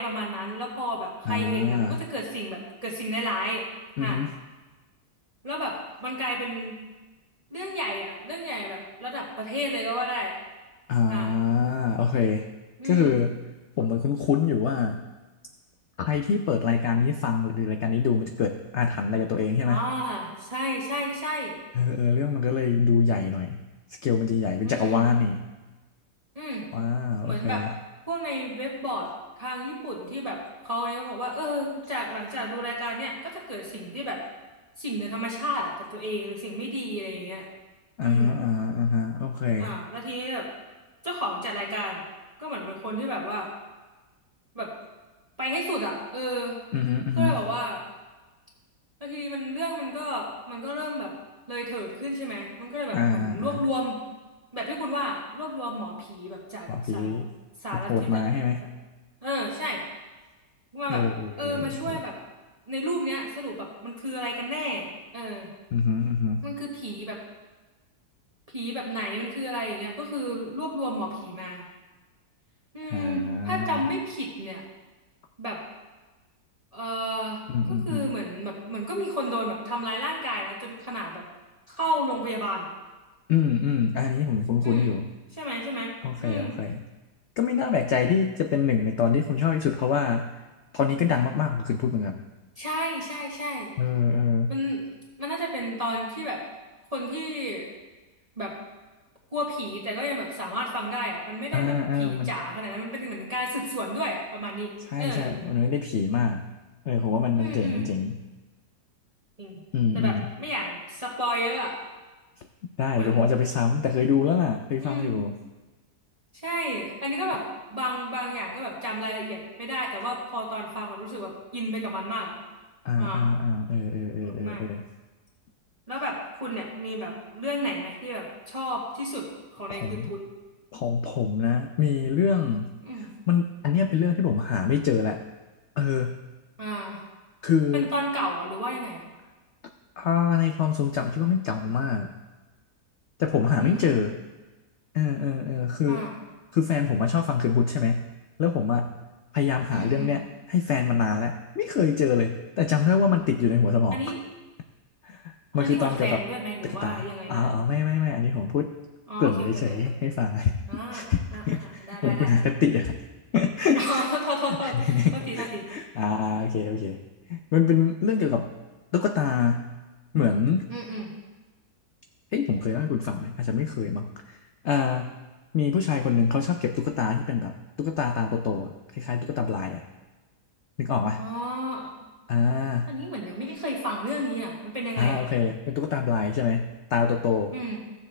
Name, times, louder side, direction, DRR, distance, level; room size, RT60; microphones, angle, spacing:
voice 1, 0.0-3.6 4.0-4.2 5.4-6.8 7.5-10.3 11.1-11.3 12.8-13.2 19.6-21.5 24.6-25.1 26.3-26.6 27.2-27.6 28.1-29.1 29.4-34.2 34.8-37.4 38.0-38.4 39.6-40.5 41.0-42.0 42.4-43.5 44.5-44.7 45.4-46.6 47.2-47.8 49.0-51.1 51.5-54.0 54.5-57.3 57.6-58.2 59.2-59.8 60.7-61.1 61.4-62.1 62.7-64.9 65.1-65.5 66.4-67.2 68.5-71.6 72.7-74.6 75.4-75.6 76.7-77.4 77.7-81.2 81.7-82.7 84.6-84.9 85.4-85.9 86.2-86.5 92.6-93.7 94.5-94.8 95.2-96.4 96.9-97.7 98.4-98.5 99.3-104.7 105.0-105.3 107.3-107.9 109.4-109.6 109.9-111.8 112.9-113.3 114.8-115.1 116.4-117.4 117.7-122.3 123.0-123.3 124.2-124.7 125.9-130.2 132.8-133.1 136.6-137.0 137.7-139.0 143.6-144.1 145.9-146.1 149.7-150.1 153.2-153.4 153.9-154.2 155.6-157.5 159.1-160.0 160.7-162.3 163.7-165.6 170.7-171.1 181.1-181.9 182.9-185.2 187.5-187.8, equal, 25° right, -4 dB, 1.3 m, -32 dB
voice 2, 1.3-2.0 4.0-4.3 10.9-12.5 12.8-13.4 13.8-15.0 16.0-19.9 21.7-23.6 24.0-25.4 26.7-27.7 38.0-39.8 46.7-47.4 52.9-53.6 56.7-57.3 57.7-58.6 60.9-62.0 65.7-66.5 72.9-73.8 77.5-78.1 83.3-85.1 86.0-86.8 87.4-90.3 90.7-92.2 93.8-94.6 101.5-102.3 104.9-106.5 106.9-108.2 109.7-110.3 112.8-115.3 122.8-124.9 129.7-130.1 130.7-132.7 133.0-135.2 135.8-136.2 137.4-137.9 140.0-142.1 143.2-144.1 144.9-146.0 146.5-148.1 148.4-148.9 149.3-154.0 155.0-156.3 156.6-158.7 159.2-160.5 160.9-161.2 161.5-163.0 163.3-164.0 164.6-167.0 167.3-168.5 168.9-169.7 170.1-170.7 172.3-174.4 174.6-175.1 175.5-179.8 180.8-181.2 182.3-182.9 185.0-187.5, left 7 dB, 75° left, 6 dB, 0.6 m, -25 dB
15.0 x 7.2 x 3.3 m, 1.2 s
omnidirectional pair, 1.8 m